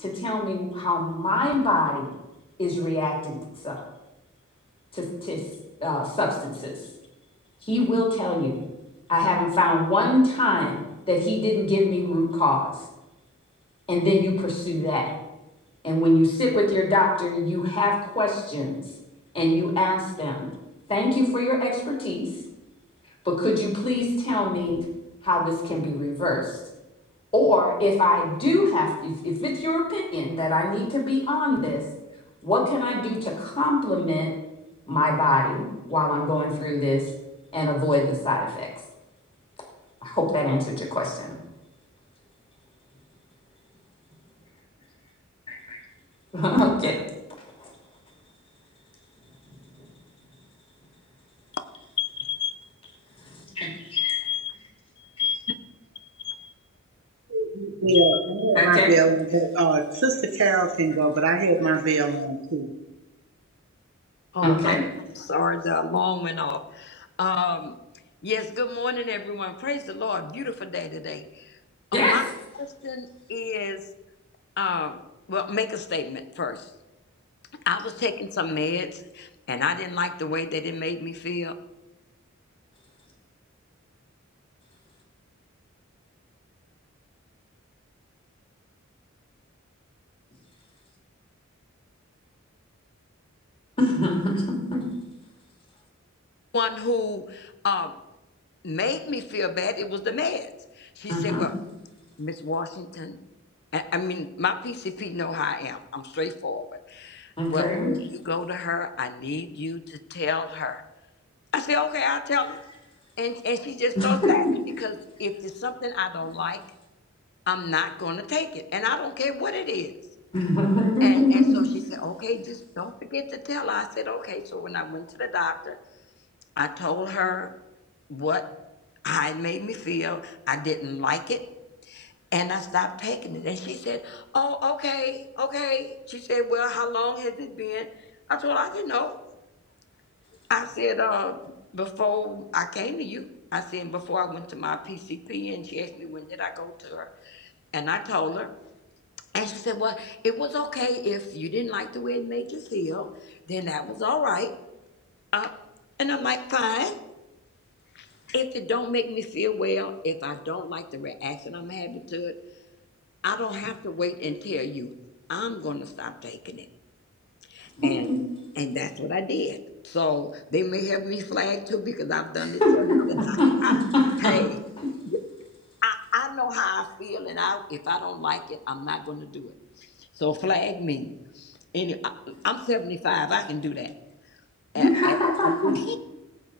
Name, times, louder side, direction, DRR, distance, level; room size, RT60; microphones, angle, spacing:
voice 1, 0.0-2.1 2.6-3.4 3.6-3.8 4.9-5.4 5.8-6.8 7.6-8.6 9.1-12.7 13.9-15.1 15.8-18.8 19.3-20.5 20.9-22.3 23.2-24.8 25.2-26.6 27.3-31.8 32.4-34.3 34.9-37.0 37.5-38.7 40.0-41.4 45.5-45.6 46.3-47.0 47.6-47.7 53.6-53.7 54.0-54.2 58.5-58.9 64.4-64.8 71.9-72.2 93.8-94.9 101.1-101.5 107.4-107.9 114.0-114.3 120.3-121.6 167.8-168.2 172.6-174.4 184.7-185.7, left 2 dB, 25° left, 0 dB, 2.6 m, -23 dB
voice 2, 52.0-52.5 54.0-54.5 55.2-55.6 56.3-56.4 57.9-58.2 62.1-62.2 64.3-64.8 65.2-67.8 68.2-71.4 71.9-72.3 72.6-73.8 74.6-75.0 75.3-76.7 77.7-81.5 96.5-98.0 98.6-100.5 100.8-101.5 102.2-103.2 103.7-110.8 111.5-112.6 113.2-116.6 117.5-119.9 121.0-121.7 121.9-125.8 126.6-127.5 128.1-128.5 129.0-131.5 131.9-137.9 138.3-139.2 140.5-141.4 141.7-148.5 149.3-153.1 153.5-154.6 155.3-155.6 156.0-157.0 158.3-162.3 163.2-164.9 165.3-166.6 167.5-168.1 168.6-169.6 169.8-173.4 173.6-173.7 174.2-174.6 175.1-175.2 175.8-179.5 180.2-182.1 182.4-183.9 184.7-186.0, left 4 dB, 55° left, 12 dB, 0.7 m, -28 dB
voice 3, 57.3-62.7, right 3 dB, 75° right, 6 dB, 1.0 m, -22 dB
18.5 x 8.4 x 4.0 m, 1.0 s
head